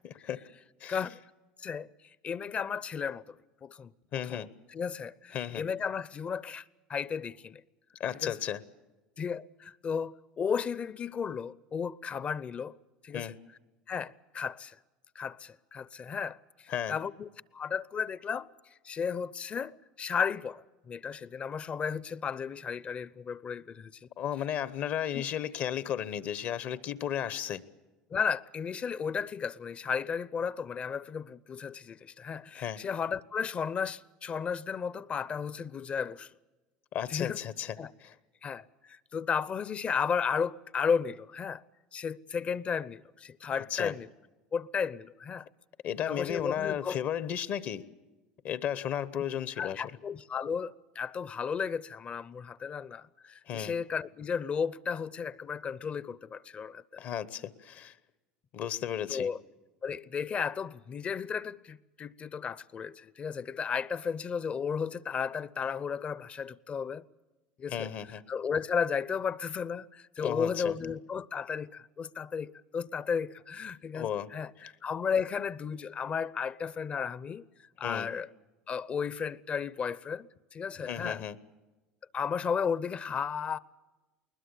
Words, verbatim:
কারণ হচ্ছে এই মেয়েকে আমার ছেলের মতো দেখি। প্রথম, হুম, প্রথম হুম। ঠিক আছে? হুম, এই হুম। মেয়েকে আমরা জীবনে খাইতে দেখি নাই। ঠিক আচ্ছা, আছে? আচ্ছা। ঠিক আ তো ও সেদিন কি করল? ও খাবার নিল। ঠিক হুম, আছে? হ্যাঁ, খাচ্ছে, খাচ্ছে, খাচ্ছে, হ্যাঁ? হ্যাঁ। তারপর হচ্ছে হঠাৎ করে দেখলাম সে হচ্ছে শাড়ি পরা। মেয়েটা সেদিন আমরা সবাই হচ্ছে পাঞ্জাবি শাড়ি-টাড়ি এরকম করে পরে বের হয়েছি। ও মানে আপনারা ইনিশিয়ালি খেয়ালই করেননি যে সে আসলে কি পরে আসছে? না, না ইনিশিয়ালি ওইটা ঠিক আছে। মানে শাড়ি-টাড়ি পরা তো মানে আমি আপনাকে বু বুঝাচ্ছি জিনিসটা, হ্যাঁ? হ্যাঁ। সে হঠাৎ করে সন্ন্যাস সন্ন্যাসীদের মতো পাটা হচ্ছে গুজায় বসলো। ঠিক আচ্ছা, আছে? আচ্ছা, আচ্ছা। হ্যাঁ, হ্যাঁ। তো তারপর হচ্ছে সে আবার আরো, আরো নিল, হ্যাঁ? সে সেকেন্ড টাইম নিল। সে থার্ড আচ্ছা। টাইম নিল। ফোর্থ টাইম নিল, হ্যাঁ? এটা তারপর সে মেবি বলল উনার যে, "দোস্ত" ফেভারাইট ডিশ নাকি? এটা শোনার প্রয়োজন ছিল আর আসলে। এত ভালো এত ভালো লেগেছে আমার আম্মুর হাতের রান্না যে হুম। সে কার নিজের লোভটা হচ্ছে একেবারে কন্ট্রোলই করতে পারছিল না এতে। আচ্ছা, বুঝতে তো পেরেছি। মানে দেখে এত নিজের ভিতরে একটা তৃপ তৃপ্তি তো কাজ করেছে। ঠিক আছে? কিন্তু আরেকটা ফ্রেন্ড ছিল যে ওর হচ্ছে তাড়াতাড়ি তাড়াহুড়া করে বাসায় ঢুকতে হবে। ঠিক আছে? হুম, হুম, হুম। আর ওরে ছাড়া যাইতেও পারতেছে না। যে ও ওহ হচ্ছে আচ্ছা। বলতেছে, "দোস্ত তাড়াতাড়ি খা, দোস্ত তাড়াতাড়ি খা, দোস্ত তাড়াতাড়ি খা।" ঠিক আছে? ও হ্যাঁ, আমরা এখানে দুই জন আমার আরেকটা ফ্রেন্ড আর আমি হুম, আর আ ওই ফ্রেন্ডটারই বয়ফ্রেন্ড। ঠিক আছে? হুম, হুম, হ্যাঁ? হুম। আমরা সবাই ওর দিকে হা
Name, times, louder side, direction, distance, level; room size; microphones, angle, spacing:
voice 1, 0.9-1.2 1.6-1.9 2.2-3.4 3.6-6.6 6.9-7.6 8.2-8.4 9.2-12.8 13.0-13.3 13.9-14.8 15.1-18.5 18.8-24.1 25.1-25.2 28.1-36.3 37.1-37.4 37.8-37.9 38.4-41.6 41.9-44.1 44.5-45.5 46.0-47.0 49.6-57.0 59.1-59.4 59.8-67.0 67.6-67.9 68.3-77.4 77.8-78.3 78.7-81.2 82.1-83.6, left 6 dB, 35° left, 0.7 m, -34 dB
voice 2, 4.1-4.5 5.3-5.6 8.0-8.6 13.1-13.3 16.7-17.0 24.2-27.6 32.5-32.8 36.9-38.2 43.7-43.9 45.8-47.8 48.4-49.9 53.5-53.7 57.0-57.9 58.5-59.3 67.7-68.2 70.2-70.7 73.9-74.3 77.8-78.1 80.8-81.4, left 9 dB, 60° left, 1.0 m, -34 dB
21.0 x 20.5 x 8.4 m
supercardioid pair, 95°, 4 cm